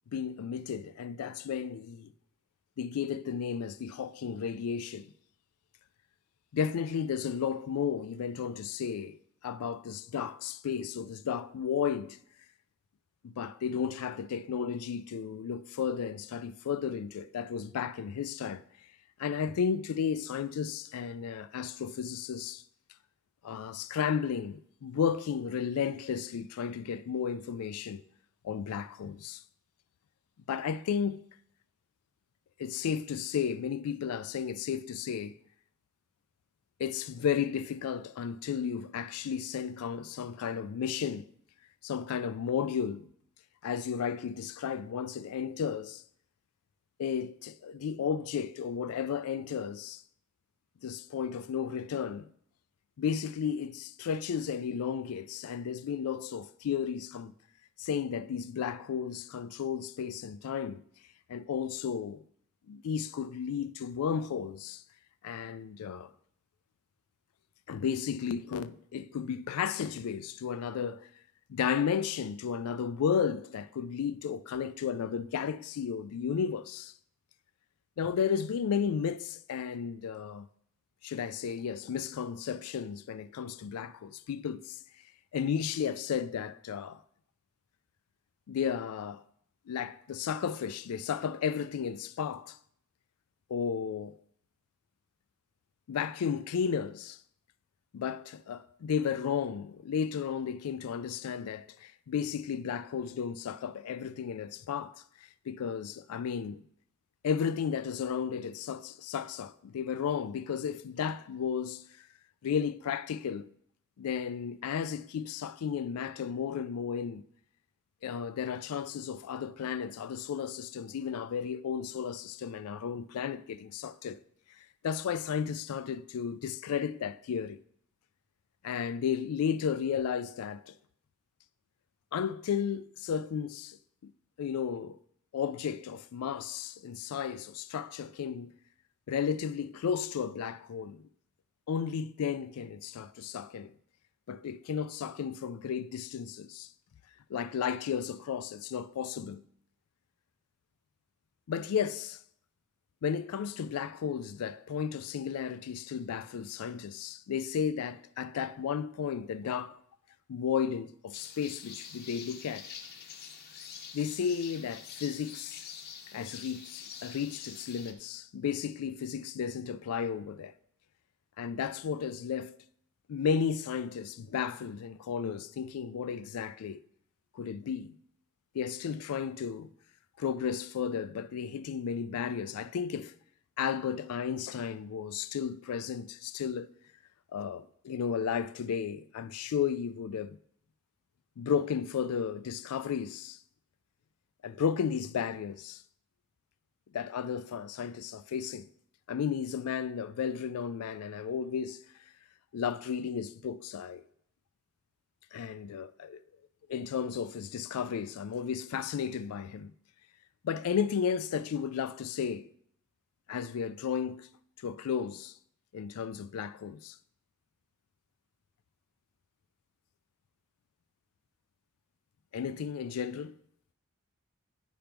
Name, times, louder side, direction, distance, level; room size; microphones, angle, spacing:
voice 1, 0.1-2.1 2.8-5.1 6.5-12.2 13.2-18.6 19.2-22.6 23.4-28.0 28.4-29.4 30.5-31.2 32.6-35.4 36.8-41.3 41.8-43.1 43.6-46.0 47.0-50.0 50.8-52.3 53.0-57.3 57.8-60.8 61.3-62.2 62.7-64.8 65.2-66.1 67.7-71.1 71.5-76.9 78.0-80.5 81.0-84.8 85.3-87.0 88.5-89.2 89.7-92.6 93.5-94.2 95.9-97.2 97.9-104.9 105.5-106.6 107.2-112.1 112.4-113.5 114.0-117.2 118.0-124.2 124.8-127.6 128.6-130.7 132.1-133.8 134.0-134.1 134.4-135.0 135.3-138.5 139.1-141.0 141.7-143.7 144.3-146.7 147.3-149.4 151.5-152.2 153.0-159.8 160.3-162.7 163.9-165.7 166.1-170.5 171.4-172.6 173.1-176.8 177.3-178.0 178.5-179.7 180.2-183.1 183.6-186.7 187.3-190.4 191.4-193.4 194.4-195.8 196.9-198.7 199.1-201.8 202.5-204.0 205.3-206.2 206.7-209.7 210.4-212.5 213.3-214.3 214.6-215.3 215.7-217.0 222.3-223.4, left 7 dB, 70° left, 0.3 m, -33 dB
sound 1, 161.1-167.9, left 7 dB, 45° left, 0.8 m, -46 dB
10.0 x 3.4 x 5.9 m
head